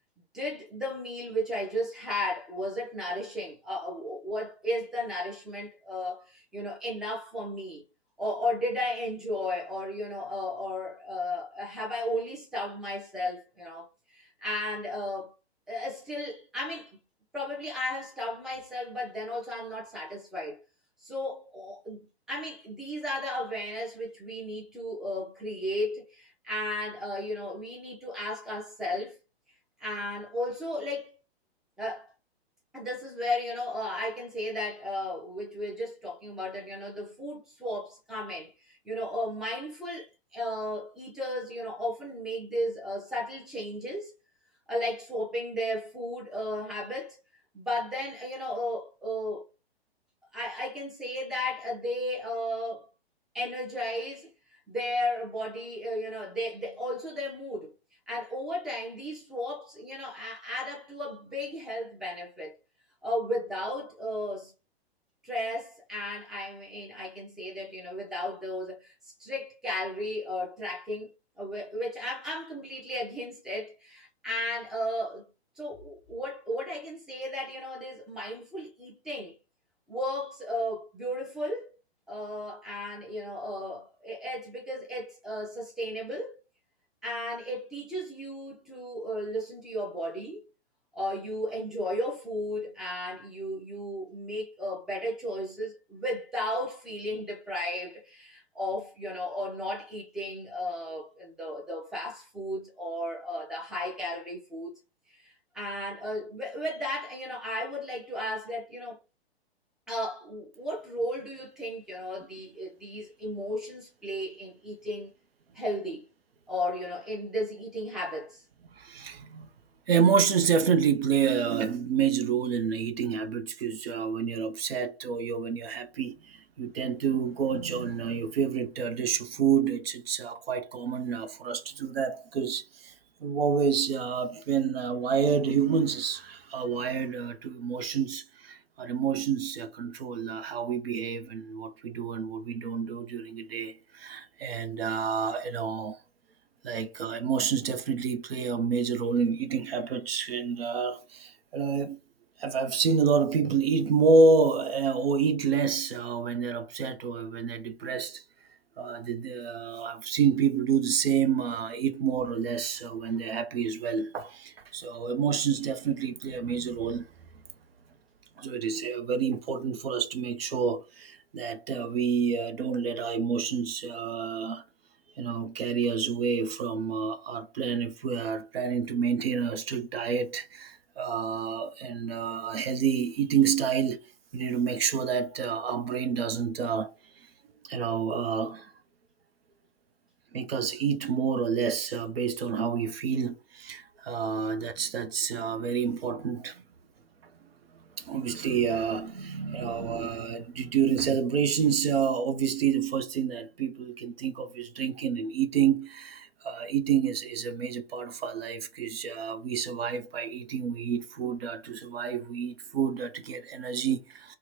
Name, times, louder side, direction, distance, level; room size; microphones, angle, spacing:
voice 1, 0.3-7.8 8.2-13.9 14.1-15.3 15.7-17.0 17.3-20.6 21.0-29.2 29.8-31.1 31.8-32.1 32.7-44.1 44.7-47.2 47.5-49.4 50.3-52.9 53.3-54.3 54.7-57.7 58.1-62.5 63.0-64.5 65.2-68.9 69.2-71.1 71.4-75.2 75.6-79.3 79.9-81.7 82.1-86.4 87.0-90.4 90.9-104.7 105.1-109.0 109.9-115.1 115.5-116.1 116.5-118.4, left 1 dB, ahead, 0.4 m, -34 dB
voice 2, 118.7-119.5 119.9-132.9 133.2-146.0 146.6-152.0 152.4-158.2 158.8-167.1 168.4-174.6 175.2-184.0 184.3-187.3 187.6-188.7 190.3-196.6 198.0-214.4, right 6 dB, 65° right, 0.6 m, -28 dB
2.8 x 2.1 x 3.0 m
figure-of-eight pair, 115°, 32 cm